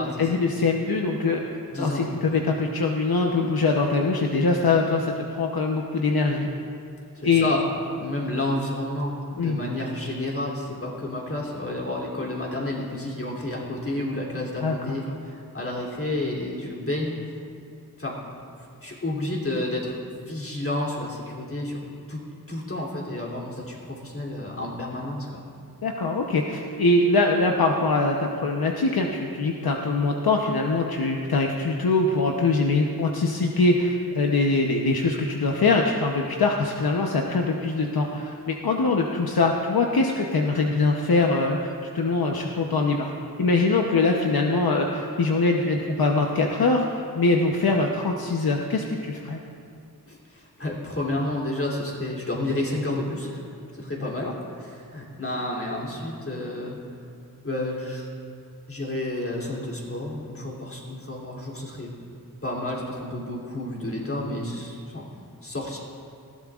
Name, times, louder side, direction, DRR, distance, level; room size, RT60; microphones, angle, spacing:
voice 1, 0.2-1.4 1.7-6.5 7.2-7.5 9.4-9.6 14.6-15.0 25.8-43.1 43.4-49.4 54.0-54.3, left 3 dB, 70° left, 1 dB, 0.9 m, -23 dB
voice 2, 1.7-2.6 7.1-7.6 8.0-17.3 18.0-18.2 18.8-25.4 50.1-53.4 53.7-56.8 57.4-58.1 58.7-61.9 62.4-65.0 65.4-65.8, left 1 dB, 35° left, -4 dB, 3.1 m, -30 dB
19.5 x 15.5 x 2.5 m, 2.5 s
wide cardioid pair, 65°, 38 cm